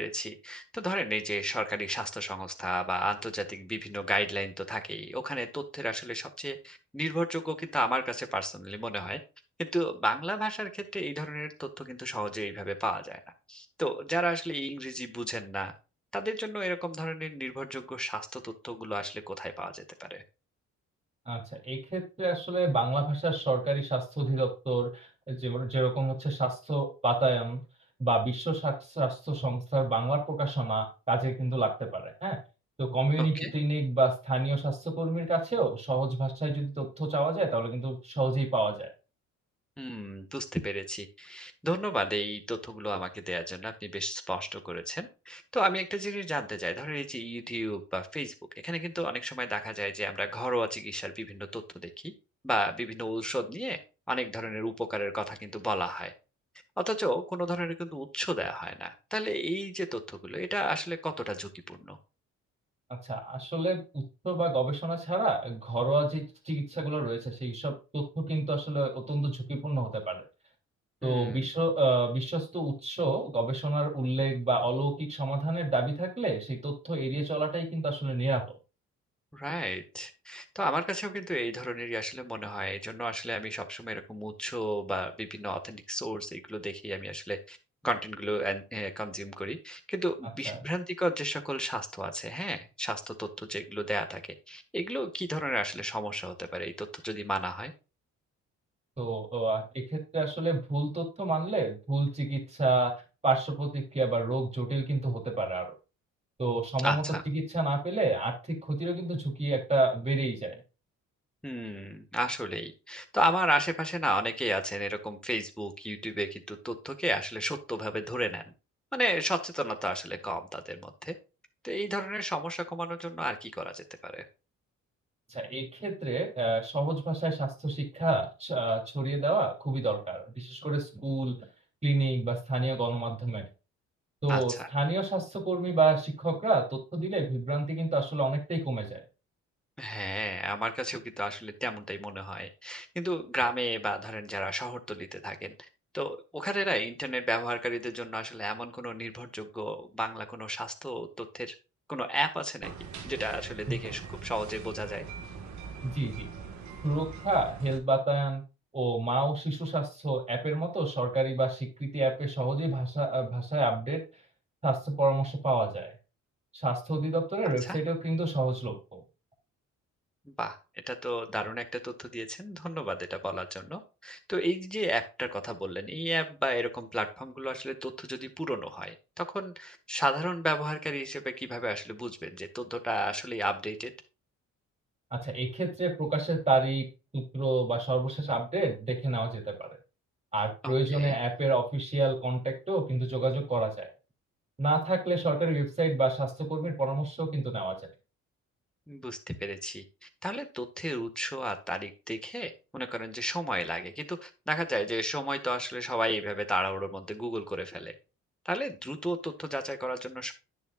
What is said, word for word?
পেরেছি। তো ধরেন এই যে সরকারি স্বাস্থ্য সংস্থা বা আন্তর্জাতিক বিভিন্ন গাইডলাইন তো থাকেই। ওখানে তথ্যের আসলে সবচেয়ে নির্ভরযোগ্য কিন্তু আমার কাছে পার্সোনালি মনে হয়। কিন্তু বাংলা ভাষার ক্ষেত্রে এই ধরনের তথ্য কিন্তু সহজে এইভাবে পাওয়া যায় না। তো যারা আসলে ইংরেজি বুঝেন না, তাদের জন্য এরকম ধরনের নির্ভরযোগ্য স্বাস্থ্য তথ্যগুলো আসলে কোথায় পাওয়া যেতে পারে? আচ্ছা, এক্ষেত্রে আসলে বাংলা ভাষার সরকারি স্বাস্থ্য অধিদপ্তর যেমন যেরকম হচ্ছে স্বাস্থ্য বাতায়ন বা বিশ্ব স্বাস স্বাস্থ্য সংস্থার বাংলা প্রকাশনা কাজে কিন্তু লাগতে পারে, হ্যাঁ? তো কমিউনিটি ওকে। ক্লিনিক বা স্থানীয় স্বাস্থ্যকর্মীর কাছেও সহজ ভাষায় যদি তথ্য চাওয়া যায় তাহলে কিন্তু সহজেই পাওয়া যায়। হুম, বুঝতে পেরেছি। ধন্যবাদ এই তথ্যগুলো আমাকে দেয়ার জন্য। আপনি বেশ স্পষ্ট করেছেন। তো আমি একটা জিনিস জানতে চাই। ধরেন এই যে YouTube বা Facebook এখানে কিন্তু অনেক সময় দেখা যায় যে আমরা ঘরোয়া চিকিৎসার বিভিন্ন তথ্য দেখি বা বিভিন্ন ঔষধ নিয়ে অনেক ধরনের উপকারের কথা কিন্তু বলা হয়। অথচ কোন ধরনের কিন্তু উৎস দেয়া হয় না। তাহলে এই যে তথ্যগুলো এটা আসলে কতটা ঝুঁকিপূর্ণ? আচ্ছা, আসলে উৎস বা গবেষণা ছাড়া ঘরোয়া যে চিকিৎসাগুলো রয়েছে সেইসব তথ্য কিন্তু আসলে অত্যন্ত ঝুঁকিপূর্ণ হতে পারে। তো হুম। বিশ্ব আ বিশ্বস্ত উৎস, গবেষণার উল্লেখ বা অলৌকিক সমাধানের দাবি থাকলে সেই তথ্য এড়িয়ে চলাটাই কিন্তু আসলে নিরাপদ। রাইট। তো আমার কাছেও কিন্তু এই ধরনেরই আসলে মনে হয়। এজন্য আসলে আমি সবসময় এরকম উৎস বা বিভিন্ন অথেন্টিক সোর্স এগুলো দেখেই আমি আসলে কনটেন্ট গুলো এন এ কনজিউম করি। কিন্তু আচ্ছা, বিভ্রান্তিকর যে সকল স্বাস্থ্য আছে, হ্যাঁ? স্বাস্থ্য তথ্য যেগুলো দেয়া থাকে, এগুলো কি ধরনের আসলে সমস্যা হতে পারে এই তথ্য যদি মানা হয়? তো অ এক্ষেত্রে আসলে ভুল তথ্য মানলে ভুল চিকিৎসা, পার্শ্ব প্রতিক্রিয়া বা রোগ জটিল কিন্তু হতে পারে আরো। তো সময়মতো আচ্ছা। চিকিৎসা না পেলে আর্থিক ক্ষতিরও কিন্তু ঝুঁকি একটা বেড়েই যায়। হুম, আসলেই। তো আমার আশেপাশে না অনেকেই আছেন এরকম Facebook, YouTube এ কিন্তু তথ্যকে আসলে সত্যভাবে ধরে নেন। মানে সচেতনতা আসলে কম তাদের মধ্যে। তো এই ধরনের সমস্যা কমানোর জন্য আর কি করা যেতে পারে? আচ্ছা, এক্ষেত্রে অ্যা সহজ ভাষায় স্বাস্থ্য শিক্ষা ছা ছড়িয়ে দেওয়া খুবই দরকার। বিশেষ করে স্কুল, ক্লিনিক বা স্থানীয় গণমাধ্যমে। তো আচ্ছা। স্থানীয় স্বাস্থ্যকর্মী বা শিক্ষকরা তথ্য দিলে বিভ্রান্তি কিন্তু আসলে অনেকটাই কমে যায়। হ্যাঁ, আমার কাছেও কিন্তু আসলে তেমনটাই মনে হয়। কিন্তু গ্রামে বা ধরেন যারা শহরতলিতে থাকেন, তো ওখানে না ইন্টারনেট ব্যবহারকারীদের জন্য আসলে এমন কোনো নির্ভরযোগ্য বাংলা কোনো স্বাস্থ্য তথ্যের কোনো অ্যাপ আছে নাকি? যেটা আসলে দেখে স খুব সহজে বোঝা যায়? জি, জি। সুরক্ষা, হেলথ বাতায়ন ও মা ও শিশু স্বাস্থ্য অ্যাপের মতো সরকারি বা স্বীকৃতি অ্যাপে সহজেই ভাষা আ ভাষায় আপডেট স্বাস্থ্য পরামর্শ পাওয়া যায়। স্বাস্থ্য অধিদপ্তরের আচ্ছা। ওয়েবসাইটেও কিন্তু সহজলভ্য। বাহ! এটা তো দারুণ একটা তথ্য দিয়েছেন। ধন্যবাদ এটা বলার জন্য। তো এই যে অ্যাপটার কথা বললেন, এই অ্যাপ বা এরকম প্ল্যাটফর্ম গুলো আসলে তথ্য যদি পুরনো হয়, তখন সাধারণ ব্যবহারকারী হিসেবে কিভাবে আসলে বুঝবেন যে তথ্যটা আসলেই আপডেটেড? আচ্ছা, এক্ষেত্রে প্রকাশের তারিখ, সূত্র বা সর্বশেষ আপডেট দেখে নেওয়া যেতে পারে। আর ওকে। প্রয়োজনে অ্যাপের অফিসিয়াল কনট্যাক্টেও কিন্তু যোগাযোগ করা যায়। না থাকলে সরকারি ওয়েবসাইট বা স্বাস্থ্যকর্মীর পরামর্শও কিন্তু নেওয়া যায়। বুঝতে পেরেছি। তাহলে তথ্যের উৎস আর তারিখ দেখে মনে করেন যে সময় লাগে। কিন্তু দেখা যায় যে সময় তো আসলে সবাই এভাবে তাড়াহুড়োর মধ্যে গুগল করে ফেলে। তাহলে দ্রুত তথ্য যাচাই করার জন্য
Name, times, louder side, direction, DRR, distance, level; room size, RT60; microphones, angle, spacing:
voice 1, 0.0-9.2 9.6-13.2 13.5-15.7 16.1-20.2 33.2-33.5 39.8-48.3 48.6-52.1 52.4-53.8 54.1-56.1 56.8-62.0 71.0-71.5 79.3-87.6 87.8-94.2 94.5-97.7 106.8-107.2 111.4-118.4 118.9-121.1 121.6-124.2 134.3-134.7 139.8-145.5 145.9-151.5 151.9-152.7 153.0-155.0 167.6-167.8 170.2-170.6 170.9-183.9 190.6-191.2 198.9-207.9 208.4-210.3, equal, 5° left, 7 dB, 1.7 m, -33 dB
voice 2, 21.3-27.6 28.0-32.4 32.8-38.9 62.9-70.2 71.0-78.4 90.5-90.6 99.0-102.9 103.2-105.7 106.4-110.6 125.3-131.4 131.8-133.5 134.2-139.0 153.7-153.8 155.8-156.3 156.8-158.4 158.7-164.0 164.6-165.9 166.5-169.0 185.1-186.9 187.1-189.7 190.3-193.9 194.6-197.7, right 2 dB, 20° right, 2 dB, 3.3 m, -29 dB
sound 1, 152.6-157.8, right 6 dB, 70° right, 1.7 m, -42 dB
10.5 x 6.9 x 2.5 m, 0.30 s
cardioid pair, 90°, 30 cm